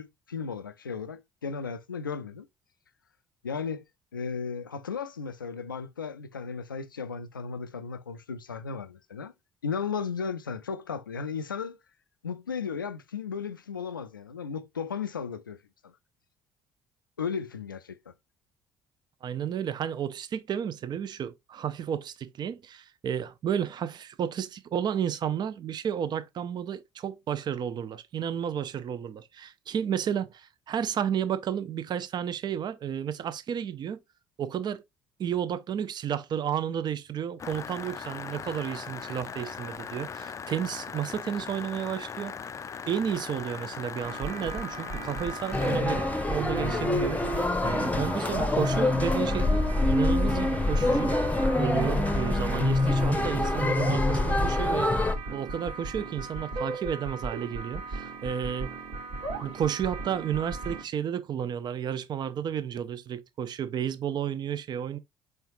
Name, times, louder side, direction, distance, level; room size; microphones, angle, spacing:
voice 1, 0.0-2.5 3.4-3.8 4.1-9.3 9.6-11.8 12.2-15.6 15.8-15.9 17.2-18.1, left 6 dB, 90° left, 0.4 m, -35 dB
voice 2, 19.2-34.0 34.4-34.8 35.2-42.4 42.9-51.1 51.6-54.9 55.3-58.7 59.4-65.0, right 9 dB, 40° right, 0.6 m, -32 dB
sound 1, 37.4-45.8, left 6 dB, 30° left, 0.4 m, -39 dB
sound 2, 44.0-60.8, right 3 dB, 60° right, 1.4 m, -37 dB
sound 3, 45.5-55.2, left 2 dB, 15° left, 0.8 m, -25 dB
4.5 x 4.5 x 2.6 m
figure-of-eight pair, 55°, 11 cm